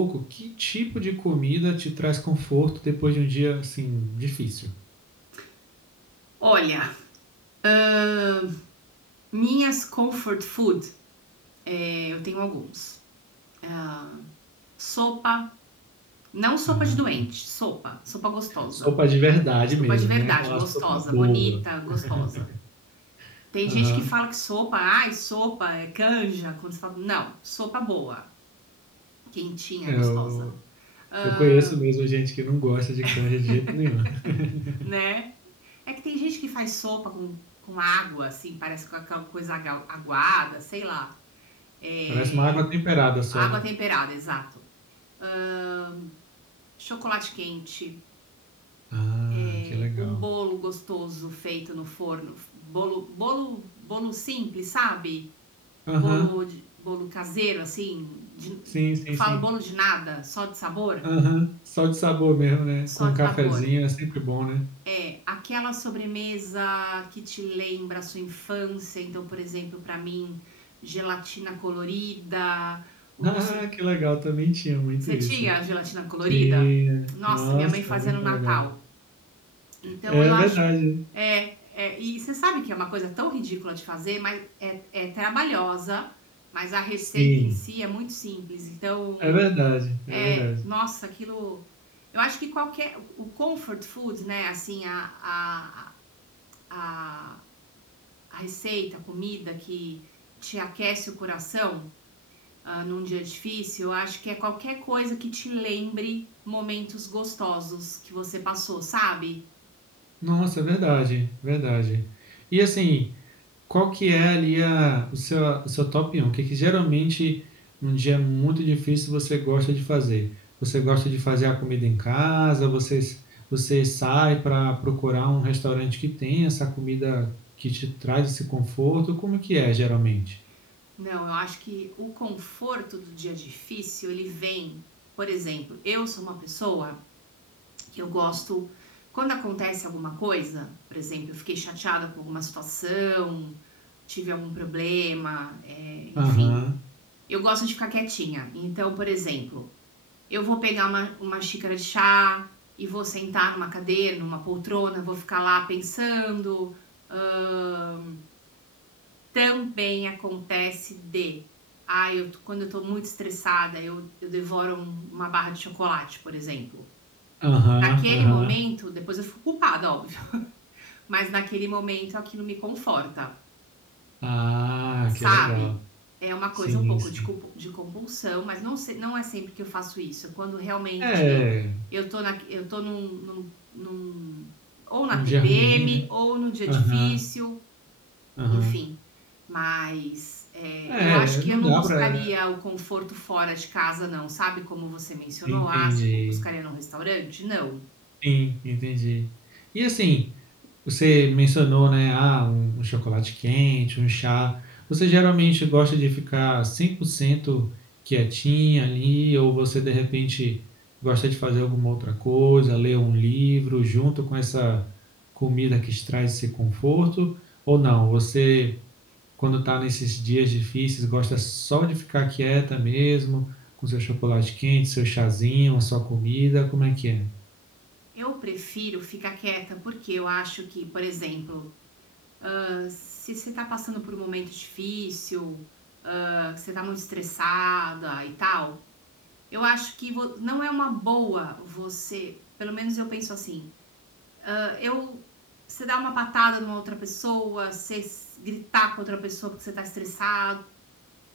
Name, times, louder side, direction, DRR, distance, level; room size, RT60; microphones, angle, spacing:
voice 1, 0.0-4.6 16.7-17.0 18.8-20.6 20.9-21.6 21.9-22.3 23.2-23.3 23.7-24.1 29.9-30.5 31.2-34.7 42.1-43.6 48.9-50.2 55.9-56.3 58.7-59.4 61.0-61.5 61.7-64.6 73.2-75.5 76.3-78.7 80.1-81.0 87.2-87.5 89.2-90.6 110.2-112.0 112.5-113.0 113.7-117.3 117.8-120.2 120.6-123.1 123.5-127.3 127.6-130.4 146.2-146.7 167.4-168.5 174.2-175.7 176.7-177.3 181.0-181.8 185.1-186.0 186.7-187.2 188.4-188.8 190.9-192.3 195.4-196.4 198.2-199.3 199.7-200.2 200.9-207.6 208.1-210.5 211.0-214.8 215.4-217.3 217.7-218.7 219.4-223.4 223.8-227.3, right 2 dB, 40° right, 3 dB, 2.2 m, -22 dB
voice 2, 6.4-7.1 7.6-8.6 9.3-10.9 11.7-13.0 13.6-14.3 14.8-15.5 16.3-18.9 19.9-22.5 23.5-28.2 29.3-30.5 31.0-31.7 33.0-34.1 34.8-35.3 35.6-37.3 37.7-41.1 41.8-42.6 43.3-44.4 45.2-46.1 46.8-48.0 49.3-55.2 56.0-58.7 59.1-61.0 62.9-63.7 64.9-72.9 73.2-73.6 75.1-76.7 77.1-78.7 79.8-80.6 81.1-86.1 86.5-89.4 90.1-91.6 92.1-95.9 96.7-97.4 98.3-100.0 100.4-101.8 102.6-109.4 131.0-134.8 135.2-137.0 137.9-143.5 144.1-146.5 147.3-149.6 150.3-152.4 152.8-156.7 157.1-158.2 159.3-161.4 161.9-166.8 167.8-170.4 170.8-173.3 175.2-175.7 176.2-181.4 181.9-183.5 183.7-184.5 184.9-187.6 188.5-188.9 189.5-197.8 228.1-231.7 232.4-232.9 233.2-235.6 236.0-238.7 239.5-242.3 242.6-243.6 244.4-245.2 245.7-248.1 248.4-250.6, right 3 dB, 85° right, 4 dB, 2.7 m, -28 dB
13.0 x 5.3 x 6.7 m, 0.34 s
head